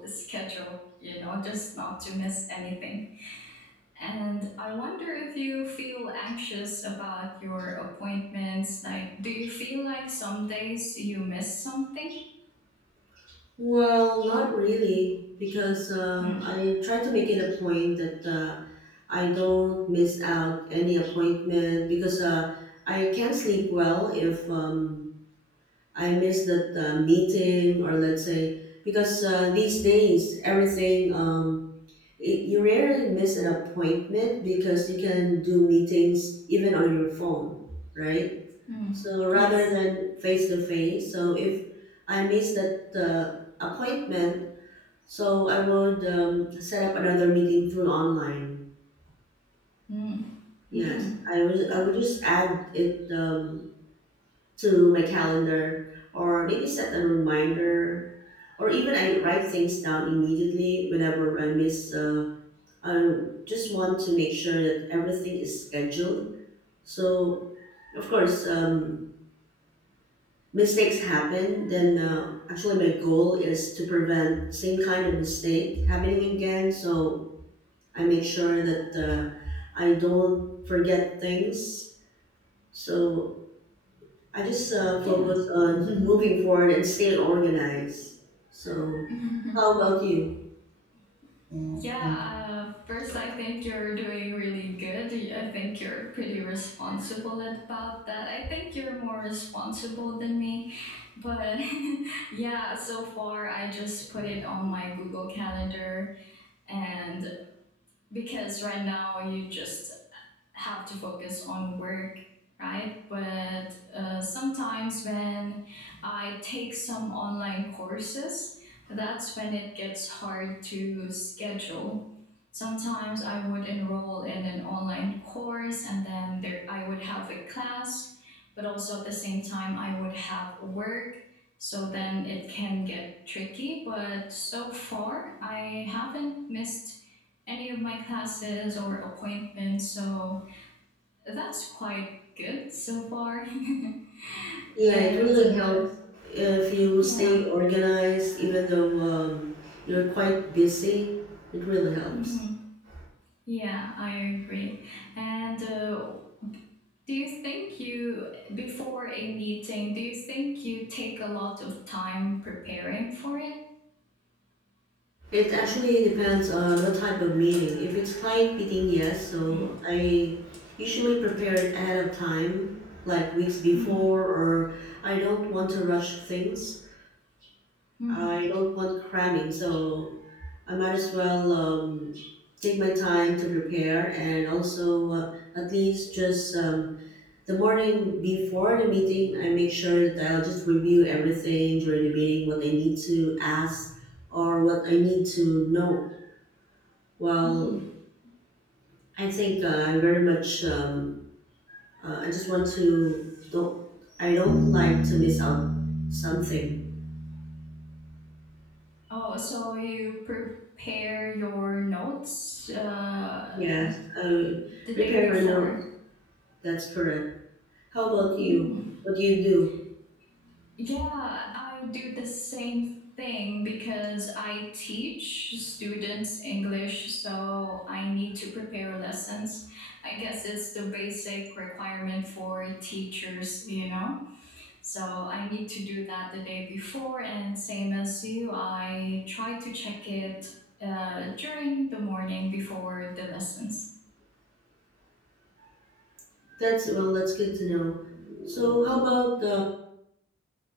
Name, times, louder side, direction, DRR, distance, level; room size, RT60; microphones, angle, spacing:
voice 1, 0.0-3.7 3.9-12.2 16.2-16.5 38.7-39.5 49.9-50.4 50.7-51.2 51.7-51.8 85.0-85.3 86.1-86.3 89.1-89.6 91.7-107.4 108.1-110.2 110.5-112.1 112.6-122.0 122.5-131.1 131.6-136.9 137.5-140.7 141.2-145.8 147.0-147.4 152.1-152.5 153.5-156.6 157.1-163.6 169.5-169.7 173.7-174.0 178.0-178.4 197.4-197.8 209.1-214.0 214.8-215.8 218.4-218.9 220.4-240.5 240.8-243.8, left 1 dB, 45° left, -7 dB, 1.2 m, -34 dB
voice 2, 13.6-18.5 19.1-22.4 22.9-25.0 25.9-28.5 28.8-31.6 32.2-37.5 37.9-38.3 39.0-41.5 42.1-42.6 42.9-43.3 43.6-44.4 45.1-48.6 50.7-51.0 51.2-53.6 54.6-58.0 58.4-62.2 62.8-66.2 66.9-67.3 67.9-69.0 70.5-77.1 77.9-80.4 80.7-81.8 82.7-83.2 84.3-88.1 88.5-89.1 89.5-90.3 91.5-92.2 144.8-145.8 146.2-152.1 165.3-176.7 178.1-180.4 180.7-182.3 182.6-186.8 187.5-193.9 194.3-196.0 197.2-197.7 199.2-201.1 201.9-203.2 203.5-203.7 204.2-205.5 206.1-206.8 213.5-215.7 216.6-217.2 217.9-218.7 219.0-219.7 246.5-249.6, equal, 45° right, -5 dB, 1.2 m, -25 dB
Bass guitar, 204.5-208.0, equal, 60° right, 0.5 m, -27 dB
2.8 x 2.7 x 2.3 m, 0.74 s
head